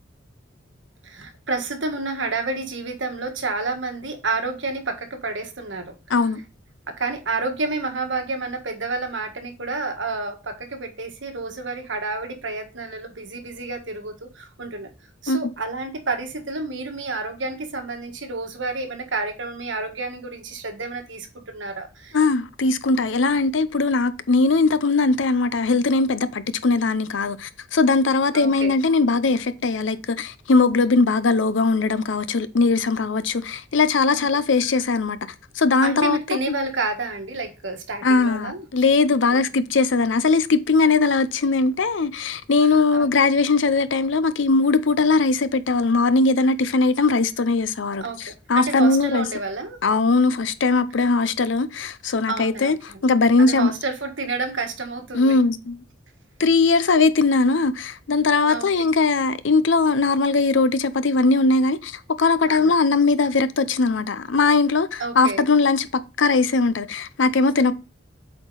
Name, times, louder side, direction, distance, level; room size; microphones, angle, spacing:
voice 1, 1.0-6.0 6.9-14.9 15.2-22.2 28.3-28.8 34.1-34.2 35.8-38.6 39.3-39.4 42.9-43.1 48.0-49.8 52.3-53.0 53.4-55.4 58.5-58.7 62.5-62.7 65.0-65.4, right 3 dB, 75° right, 1.5 m, -30 dB
voice 2, 6.1-6.4 15.3-15.4 22.1-35.2 35.6-36.6 38.0-49.3 49.8-52.8 53.0-53.7 55.1-55.8 56.4-67.7, left 3 dB, 75° left, 0.6 m, -20 dB
8.0 x 4.5 x 3.8 m
head